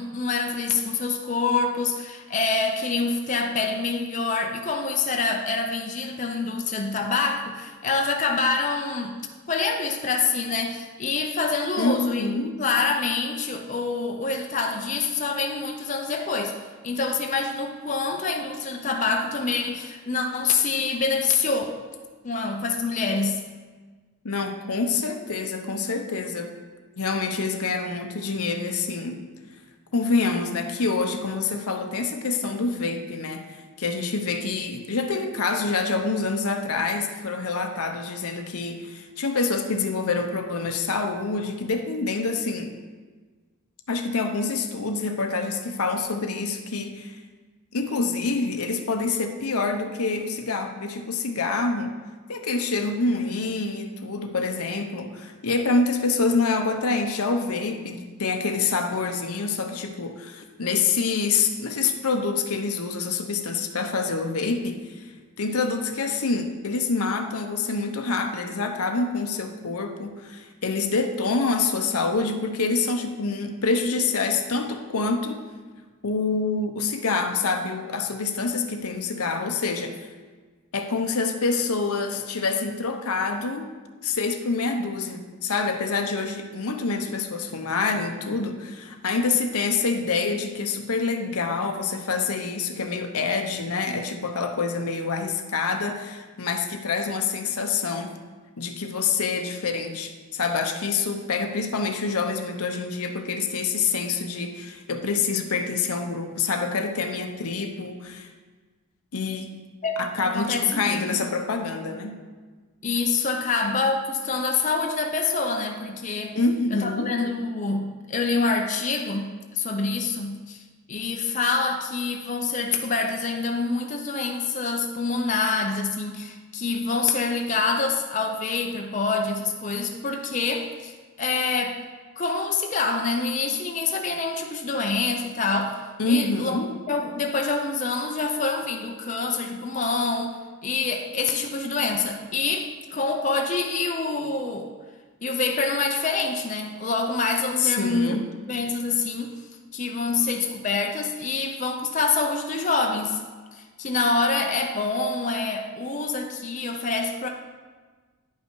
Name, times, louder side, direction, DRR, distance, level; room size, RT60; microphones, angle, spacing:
voice 1, 0.0-9.1 9.5-12.3 12.6-16.5 16.8-21.8 22.2-23.4 109.8-110.0 110.2-111.0 112.8-116.4 116.7-120.6 120.9-130.9 131.2-131.8 132.2-135.8 136.0-136.6 136.9-140.3 140.6-144.7 145.2-148.2 148.5-149.4 149.7-153.2 153.5-157.3, left 4 dB, 35° left, 3 dB, 0.6 m, -26 dB
voice 2, 11.8-12.6 24.2-26.5 27.0-29.2 29.9-42.7 43.9-47.2 47.7-51.9 52.3-65.1 65.4-75.4 76.0-79.9 80.7-83.7 84.0-98.1 98.6-108.3 109.1-109.5 110.0-112.2 116.3-117.1 136.0-136.7 147.6-148.3, left 4 dB, 90° left, 5 dB, 0.8 m, -26 dB
10.0 x 5.6 x 4.6 m, 1.4 s
head